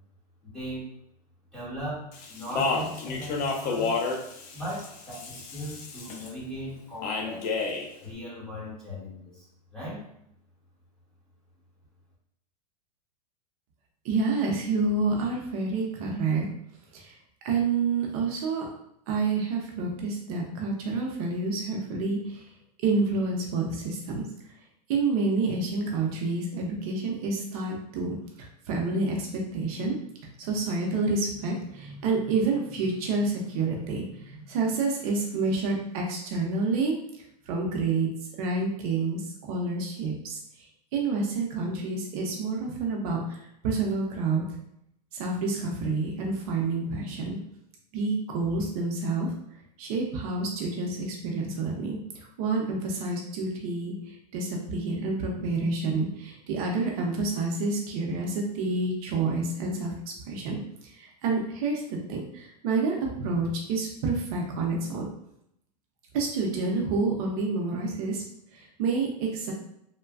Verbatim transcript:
They develop not Mom, just can you turn off the technological water? but the skills to navigate I'm complex gay. real world challenges, right? Yes, you are very correct. And also, I have noticed that cultural values heavily influence both systems. In many Asian countries, education is tied to family expectation, societal respect, and even future security. Success is measured externally from grades, rankings, scholarships. In Western countries, it's more often about personal growth, self discovery, and finding passion. The goals themselves shape how students experience learning. One emphasizes duty, discipline, and preparation. The other emphasizes curiosity, choice, and self expression. And here's the thing, neither approach is perfect on its own. A student who only memorizes may excel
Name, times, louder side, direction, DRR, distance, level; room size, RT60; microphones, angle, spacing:
voice 1, 0.4-0.9 1.5-4.0 4.5-7.5 8.0-9.5 9.7-10.1, equal, 5° left, -9 dB, 1.1 m, -38 dB
Speech, 2.1-6.3 7.0-7.9, left 4 dB, 45° left, 0.6 m, -30 dB
voice 2, 14.0-16.5 16.9-17.1 17.4-18.7 19.1-22.5 22.8-24.3 24.9-30.0 30.4-37.0 37.5-38.1 38.4-44.4 45.1-47.4 47.9-49.3 49.8-59.9 60.3-65.1 66.1-68.2 68.5-69.5, right 3 dB, 60° right, 0 dB, 0.6 m, -28 dB
3.2 x 2.1 x 2.3 m, 0.76 s
supercardioid pair, 130°, 21 cm